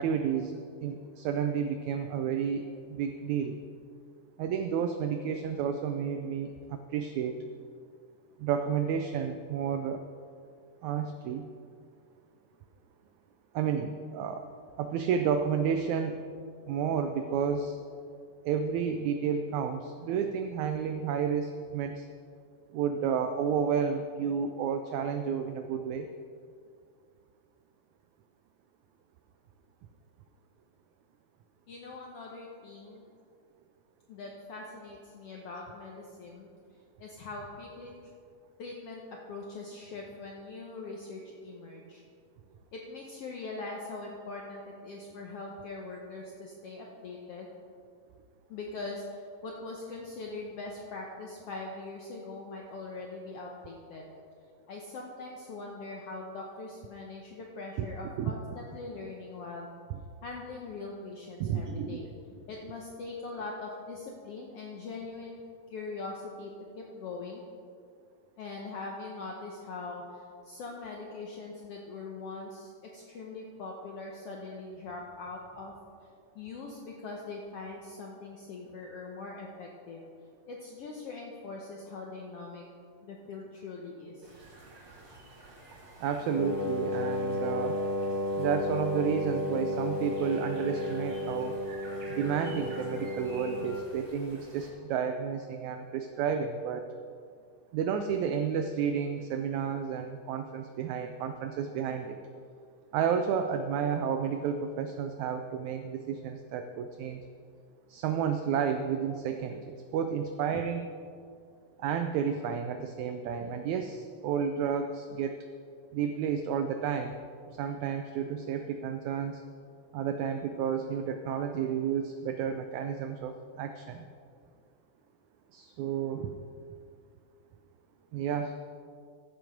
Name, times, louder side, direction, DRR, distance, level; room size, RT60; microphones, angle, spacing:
voice 1, 0.0-3.6 4.4-7.5 8.4-10.1 10.8-11.4 13.5-14.5 14.8-16.2 16.7-17.8 18.4-22.1 22.7-26.1 57.8-57.9 58.2-58.3 59.9-60.0 61.4-62.1 86.0-87.8 88.4-91.6 92.2-96.8 97.7-102.2 102.9-107.2 107.9-110.9 111.8-115.4 115.9-117.2 117.6-119.4 119.9-124.1 125.5-126.3 128.1-128.6, right 7 dB, 90° right, 7 dB, 1.6 m, -31 dB
voice 2, 31.7-33.1 34.1-36.5 37.0-38.0 38.6-39.0 39.3-42.0 42.7-47.5 48.5-54.0 54.7-59.7 60.2-62.1 62.5-65.4 65.7-67.4 68.4-75.7 76.3-80.1 80.5-82.6 83.0-84.3, left 3 dB, 75° left, -1 dB, 1.4 m, -42 dB
sound 1, 84.2-94.7, right 2 dB, 45° right, 2.6 m, -51 dB
Wind instrument woodwind instrument, 86.3-93.9, left 1 dB, 20° right, 0.6 m, -33 dB
14.5 x 6.1 x 5.2 m, 2.3 s
omnidirectional pair, 3.9 m